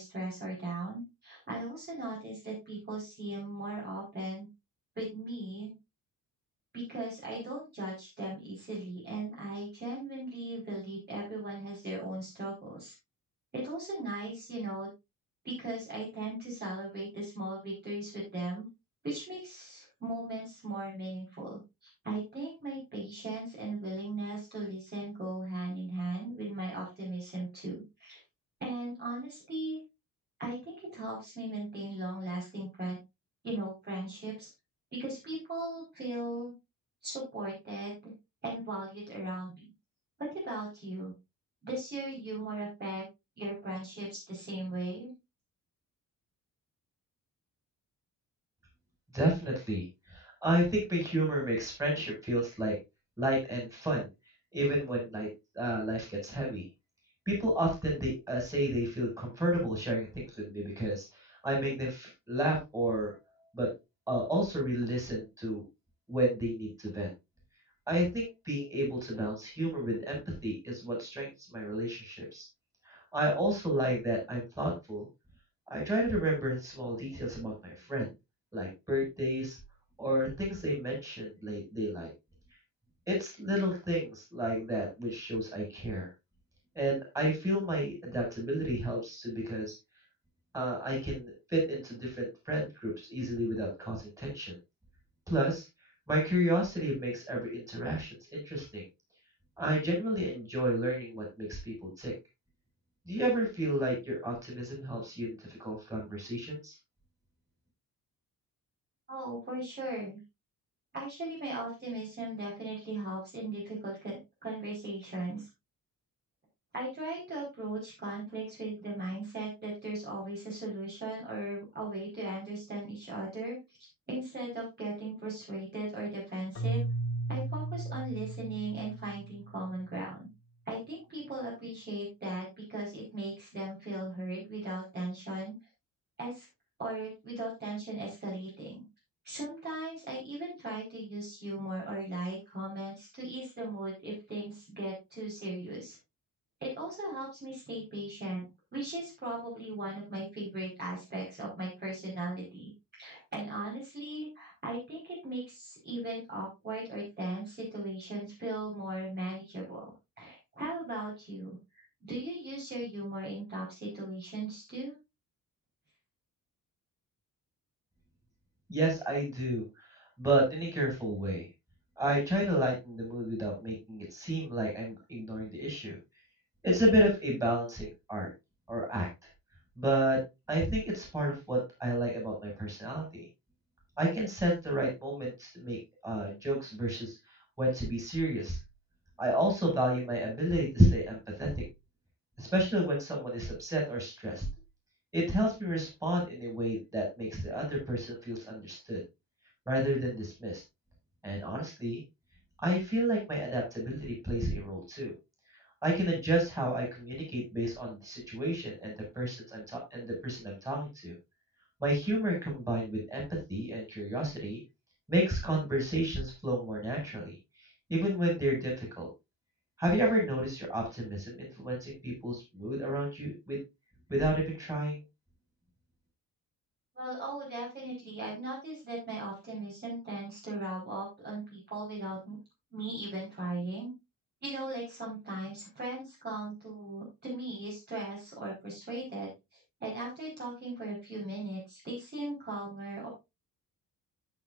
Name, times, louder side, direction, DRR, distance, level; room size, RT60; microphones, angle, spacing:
voice 1, 0.0-4.5 5.0-5.7 6.7-12.9 13.5-14.9 15.4-18.7 19.0-28.2 28.6-29.8 30.4-33.0 33.4-34.5 35.0-36.5 37.0-38.1 38.4-39.7 40.2-41.1 41.6-43.0 43.4-45.1 109.1-110.2 110.9-115.5 116.7-126.9 127.3-130.3 130.7-135.5 136.2-136.5 136.8-138.8 139.2-146.0 146.6-152.7 153.0-159.8 160.2-164.9 226.9-232.4 232.7-233.9 234.4-243.1, right 2 dB, 30° right, -4 dB, 4.7 m, -38 dB
voice 2, 49.1-52.8 53.2-54.1 54.5-55.3 55.5-56.7 57.3-63.1 63.5-63.7 64.1-65.6 66.1-67.1 67.9-72.5 72.8-75.1 75.7-78.1 78.5-79.6 80.0-82.1 83.1-86.1 86.8-89.8 90.5-94.5 95.3-95.7 96.1-98.8 99.6-102.1 103.1-106.7 168.7-171.5 172.0-176.0 176.6-178.3 178.7-179.1 179.8-180.2 180.5-183.2 184.0-185.8 186.0-188.6 189.2-191.5 192.4-194.4 195.1-199.0 199.7-200.6 201.2-202.0 202.6-205.1 205.5-211.1 211.8-214.6 215.1-219.1 219.8-223.6 224.1-225.0, right 1 dB, 10° right, -1 dB, 5.7 m, -31 dB
Keyboard (musical), 126.5-129.7, right 3 dB, 40° left, 1.9 m, -35 dB
11.0 x 9.5 x 2.5 m, 0.23 s
cardioid pair, 170°, 34 cm